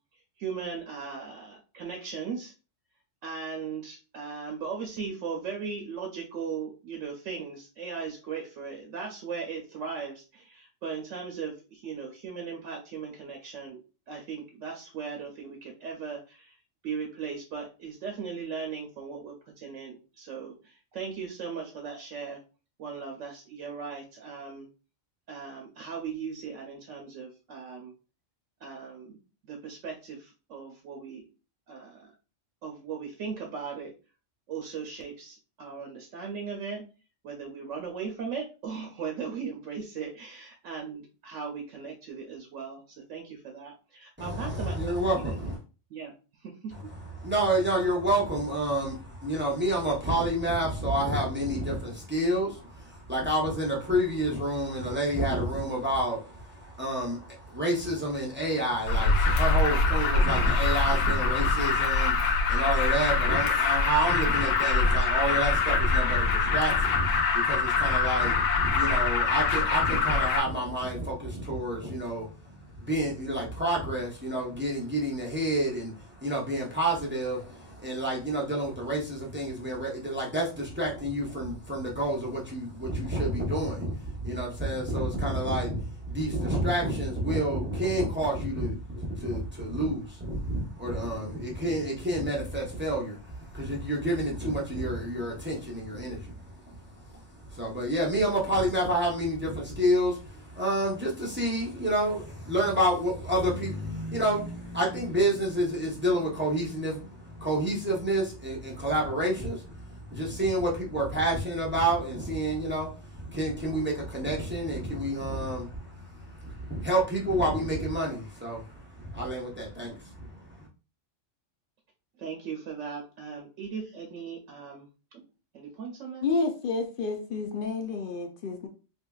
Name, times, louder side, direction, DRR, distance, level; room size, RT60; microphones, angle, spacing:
voice 1, 0.4-2.5 3.2-13.8 14.1-16.6 16.8-22.4 22.8-24.7 25.3-27.9 28.6-31.2 31.7-32.1 32.6-33.9 34.5-36.8 37.2-42.8 43.1-45.5 45.9-46.1 46.4-46.9 122.2-124.9 125.1-125.2 125.5-126.3, right 6 dB, 80° right, 1 dB, 1.0 m, -38 dB
voice 2, 44.2-45.6 47.2-72.3 72.7-96.8 97.1-97.2 97.5-120.7, right 1 dB, 10° right, -3 dB, 0.6 m, -29 dB
Alarm, 58.9-70.4, left 4 dB, 85° left, 1.0 m, -24 dB
voice 3, 126.2-128.7, left 4 dB, 60° left, 4 dB, 0.5 m, -30 dB
3.4 x 2.8 x 2.3 m, 0.34 s
omnidirectional pair, 1.3 m